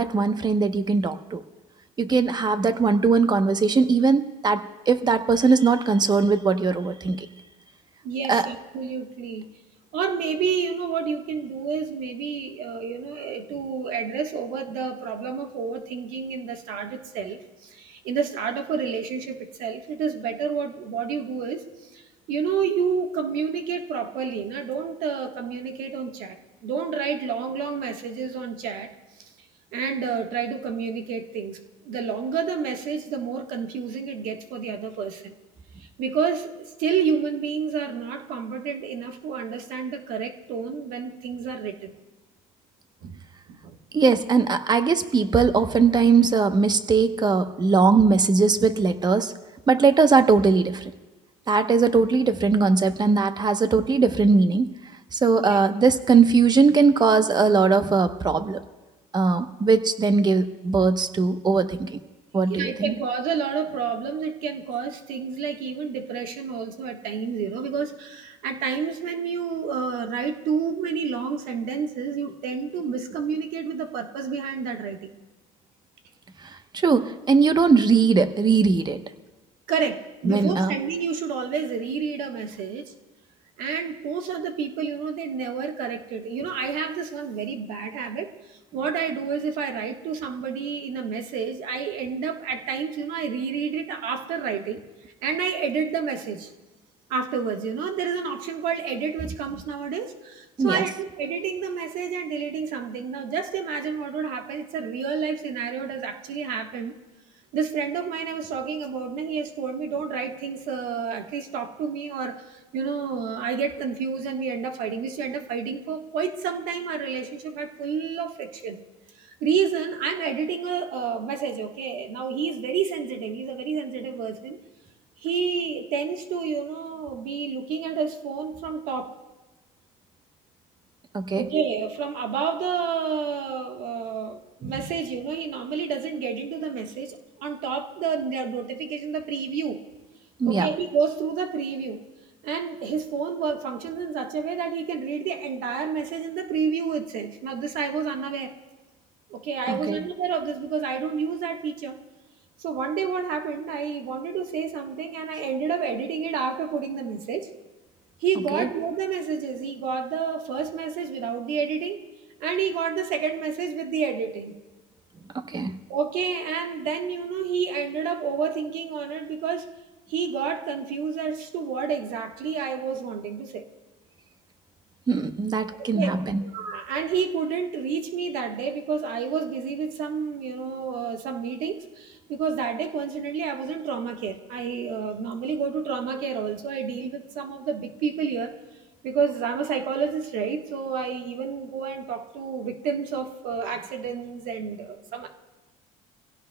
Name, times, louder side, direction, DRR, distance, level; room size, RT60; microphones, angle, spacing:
voice 1, 0.0-1.4 2.0-7.3 8.3-8.5 43.9-49.3 49.7-50.9 51.5-54.7 55.1-58.6 59.1-62.0 62.3-62.9 76.4-79.0 80.2-80.7 100.6-100.8 131.1-131.4 134.6-134.8 140.4-140.7 149.7-150.0 158.5-158.7 165.4-165.8 175.1-176.4, right 4 dB, 30° right, 9 dB, 0.9 m, -20 dB
voice 2, 8.0-9.4 9.9-22.0 22.3-26.4 26.6-28.9 29.2-29.3 29.7-31.6 31.8-35.3 35.8-36.5 36.8-41.9 43.0-43.2 43.5-43.8 55.4-55.6 62.5-75.1 79.7-82.8 83.6-88.3 88.7-94.8 95.2-96.5 97.1-106.9 107.5-118.8 119.2-124.6 125.2-129.1 131.3-139.8 140.4-142.0 142.4-148.5 149.3-151.9 152.6-157.5 158.2-162.0 162.4-164.5 165.9-169.7 170.1-173.6 175.8-188.5 189.0-195.3, right 6 dB, 80° right, 4 dB, 1.4 m, -29 dB
25.0 x 16.5 x 2.3 m, 1.2 s
cardioid pair, 95°, 14 cm